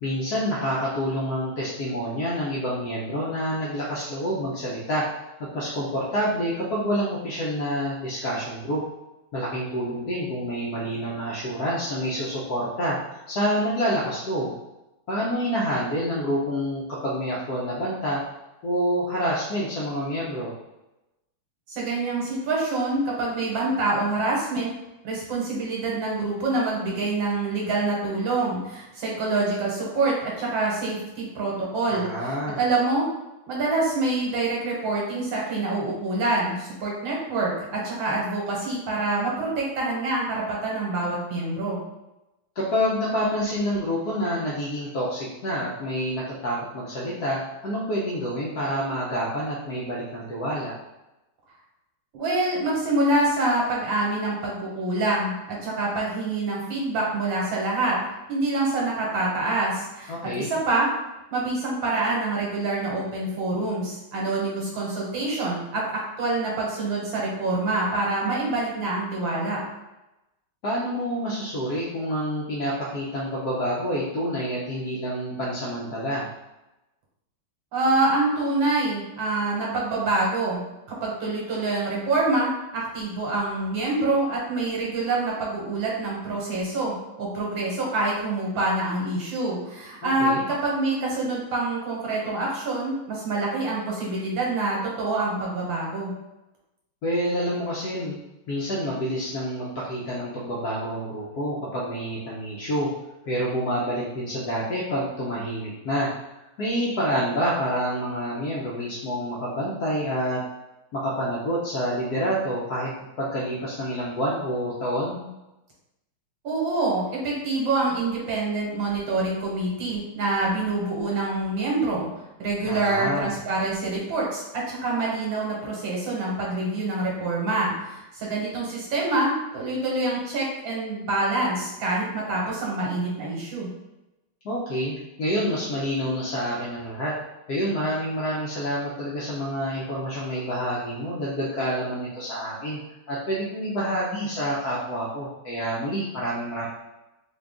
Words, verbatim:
Minsan nakakatulong ang testimonya ng ibang miyembro na naglakas loob magsalita at mas komportable kapag walang opisyal na discussion group. Malaking tulong din kung may malinaw na assurance na may susuporta sa naglalakas loob. Paano inahandle ng grupong kapag may aktual na banta o harassment sa mga miyembro? Sa ganyang sitwasyon, kapag may banta o harassment, responsibilidad ng grupo na magbigay ng legal na tulong, psychological support at saka safety protocol. At Ah, alam mo, madalas may direct reporting sa kinauukulan, support network at saka advocacy para maprotektahan nga ang karapatan ng bawat miyembro. kapag napapansin ng grupo na nagiging toxic na at may natatakot magsalita, anong pwedeng gawin para maagapan at may balik ng tiwala? Well, magsimula sa pag-amin ng pagkukulang at saka paghingi ng feedback mula sa lahat, hindi lang sa nakatataas. At Okay. isa pa, mabisang paraan ng regular na open forums, anonymous consultation at aktwal na pagsunod sa reforma para maibalik na ang tiwala. Paano mo masusuri kung ang pinapakitang pagbabago ay tunay at hindi lang pansamantala? Ah, ang tunay ah, na pagbabago kapag tuloy-tuloy ang reforma, aktibo ang miyembro at may regular na pag-uulat ng proseso o progreso kahit humupa na ang issue. At Okay. kapag may kasunod pang konkretong aksyon, mas malaki ang posibilidad na totoo ang pagbabago. Well, alam mo kasi, minsan mabilis lang magpakita ng pagbabago ang grupo kapag may initang issue, pero bumabalik din sa dati pag tumahimik na. May paraan ba para ang mga miyembro mismo ang makabantay at makapanagot sa liderato kahit pagkalipas ng ilang buwan o taon? Oo, epektibo ang Independent Monitoring Committee na binubuo ng miyembro, regular Ah, transparency reports at saka malinaw na proseso ng pag-review ng reforma. Sa ganitong sistema, tuloy-tuloy ang check and balance kahit matapos ang mainit na issue. okay. Ngayon, mas malinaw na sa akin ang lahat. Ayun, maraming maraming salamat talaga sa mga impormasyong na ibahagi mo. Dagdag kaalaman nito sa akin at pwede kong ibahagi sa kapwa ko. Kaya muli, maraming maraming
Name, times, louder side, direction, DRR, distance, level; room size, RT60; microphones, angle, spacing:
voice 1, 0.0-5.1 5.4-8.8 9.3-14.5 15.1-18.2 18.6-20.5 31.9-32.6 42.6-50.7 60.1-60.5 70.6-76.3 90.0-90.4 97.0-98.2 98.5-102.9 103.2-106.1 106.6-110.4 110.9-112.9 113.2-115.2 122.6-123.3 134.4-137.1 137.5-142.8 143.1-146.7, equal, 65° left, -6 dB, 0.9 m, -28 dB
voice 2, 21.7-24.7 25.0-33.1 33.5-41.8 52.1-58.0 58.3-60.9 61.3-69.6 77.7-96.1 116.4-122.1 122.4-133.7, right 2 dB, 70° right, -3 dB, 1.6 m, -26 dB
3.8 x 2.4 x 3.5 m, 0.97 s
omnidirectional pair, 2.3 m